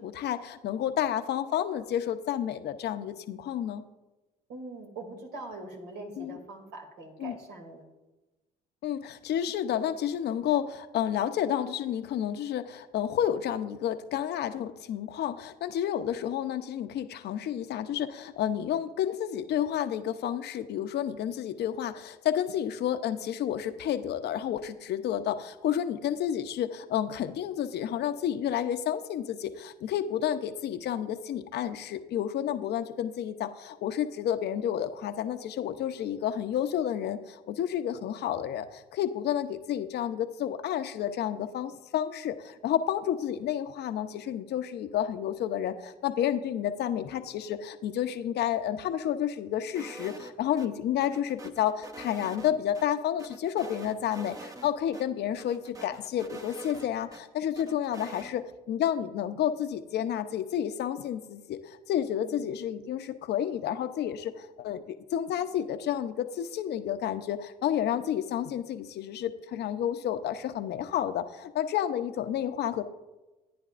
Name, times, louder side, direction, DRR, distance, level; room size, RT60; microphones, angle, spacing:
voice 1, 0.0-3.8 6.2-6.4 7.2-7.3 8.8-72.8, left 10 dB, 65° left, 9 dB, 0.7 m, -30 dB
voice 2, 4.5-7.8 62.2-62.4, right 2 dB, 70° right, 2 dB, 2.5 m, -42 dB
sound 1, 49.7-50.7 51.0-52.8 53.2-54.7 54.9-55.0 55.4-57.2 57.5-58.3, right 2 dB, 20° right, 1.0 m, -45 dB
14.5 x 9.4 x 2.5 m, 1.1 s
supercardioid pair, 70°, 18 cm